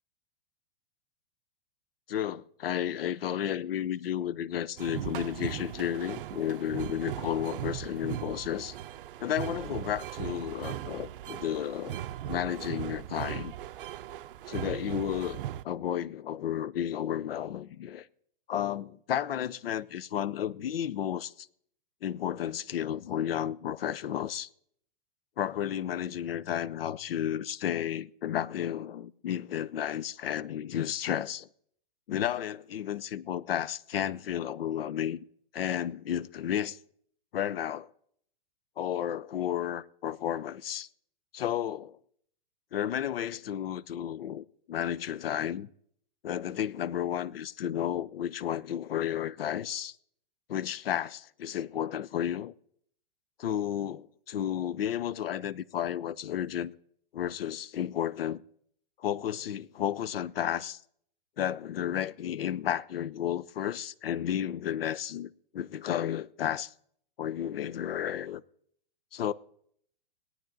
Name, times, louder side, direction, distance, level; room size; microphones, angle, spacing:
voice 1, 2.1-8.8 9.2-12.0 12.2-13.5 14.5-18.1 18.5-21.5 22.0-24.5 25.4-31.5 32.1-35.2 35.5-36.8 37.3-37.9 38.8-40.9 41.3-42.0 42.7-45.7 46.2-50.0 50.5-52.5 53.4-56.7 57.1-58.4 59.0-60.8 61.4-66.7 67.2-68.4 69.1-69.3, left 10 dB, 75° left, 0.6 m, -32 dB
sound 1, 4.8-15.6, right 12 dB, 65° right, 0.5 m, -38 dB
18.0 x 9.4 x 3.9 m
hypercardioid pair, 115°, 29 cm